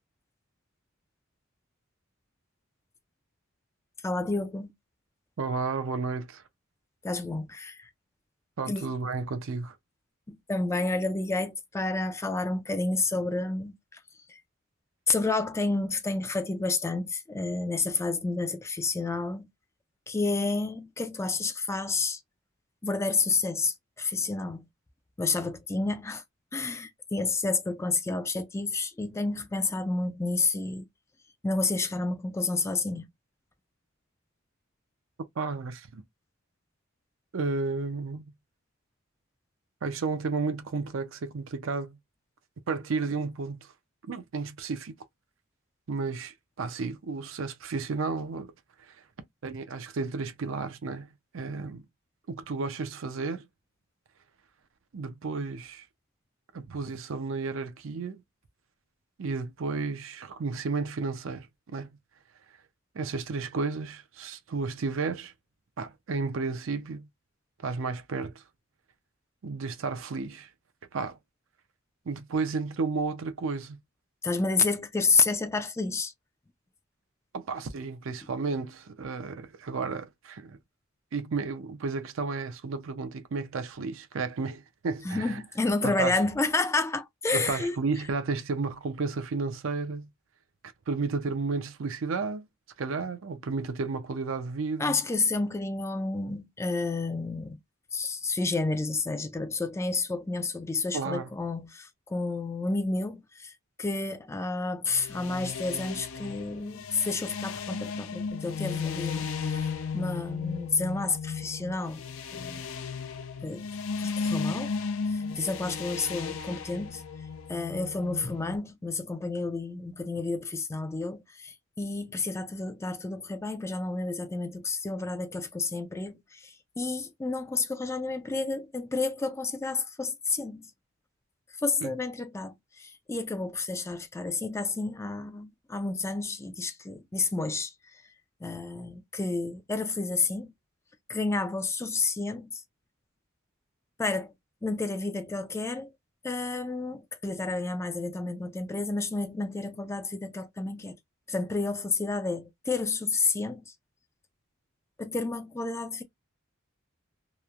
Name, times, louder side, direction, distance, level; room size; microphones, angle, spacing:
voice 1, 4.0-4.7 7.0-7.9 8.7-8.9 10.3-14.0 14.3-14.4 15.1-19.5 20.1-22.2 22.8-24.7 25.2-26.2 26.5-30.9 31.4-33.1 74.2-76.1 85.0-87.8 94.8-97.6 97.9-103.5 103.8-112.0 112.3-112.6 113.4-113.7 114.0-114.8 115.1-117.0 117.5-130.7 131.6-138.0 138.4-140.5 141.1-142.6 144.0-144.3 144.6-145.9 146.2-151.0 151.3-153.7 155.0-156.0, left 3 dB, 15° left, 0.3 m, -30 dB
voice 2, 5.4-6.4 8.6-9.8 35.4-36.0 37.3-38.2 39.8-42.0 42.7-43.7 44.1-45.0 45.9-48.5 48.8-49.0 49.4-51.1 51.3-51.8 52.3-53.5 54.9-55.8 56.5-58.2 59.2-61.5 61.7-61.9 62.9-65.3 65.8-67.1 67.6-68.4 69.4-70.5 70.9-71.2 72.1-73.8 77.3-80.6 81.1-85.4 85.8-86.1 87.3-90.1 90.9-92.5 92.8-95.0 100.9-101.3 131.8-131.9, right 4 dB, 70° right, 0.5 m, -32 dB
sound 1, 104.9-118.6, left 5 dB, 85° left, 0.5 m, -35 dB
3.0 x 2.0 x 2.3 m
head